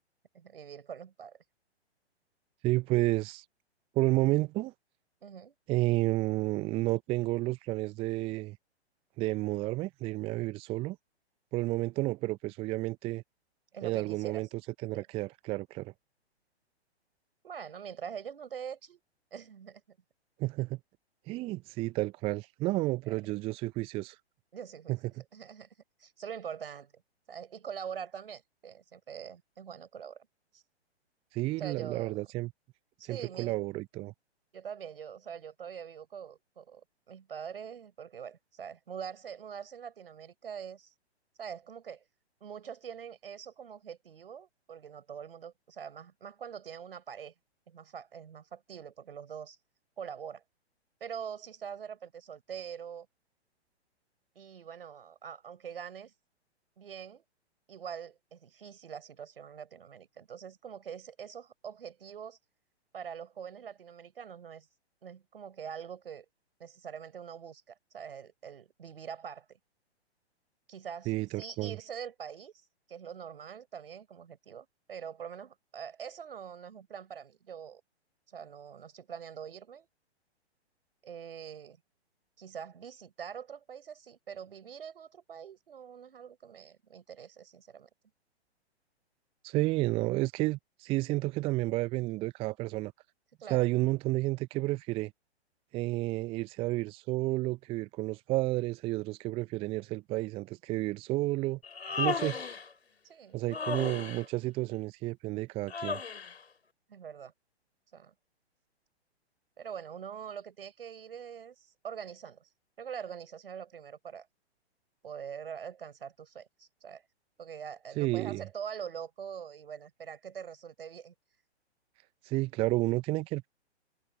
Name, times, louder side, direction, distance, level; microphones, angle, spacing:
voice 1, 0.3-1.4 5.2-5.5 13.7-14.5 14.9-15.1 17.4-19.0 19.3-20.0 23.1-23.2 24.5-25.0 25.3-25.7 26.0-27.0 27.3-30.3 30.5-30.6 31.6-32.2 33.0-33.6 34.5-40.9 41.4-42.0 42.4-47.3 47.7-49.6 50.0-50.4 51.0-53.1 54.4-56.1 56.8-57.2 57.7-62.4 62.9-64.7 65.0-66.3 66.6-69.6 70.7-77.8 78.3-79.9 81.0-81.8 82.4-87.9 93.4-93.7 103.0-103.6 106.9-107.3 107.9-108.1 109.6-112.5 112.8-114.3 115.0-117.0 117.4-121.1, right 7 dB, 55° right, 5.6 m, -44 dB
voice 2, 2.6-3.5 3.9-4.7 5.7-8.6 9.2-11.0 11.5-13.2 13.8-14.5 14.8-15.9 20.4-20.8 21.3-24.2 24.9-25.0 31.3-32.5 33.0-34.1 71.1-71.8 89.4-92.9 93.5-95.1 95.7-101.6 102.0-102.4 103.3-106.0 118.0-118.4 122.2-123.5, right 19 dB, 15° right, 0.9 m, -31 dB
Human voice, 101.6-102.7 103.5-104.2 105.7-106.4, left 5 dB, 70° left, 4.1 m, -34 dB
figure-of-eight pair, 120°, 33 cm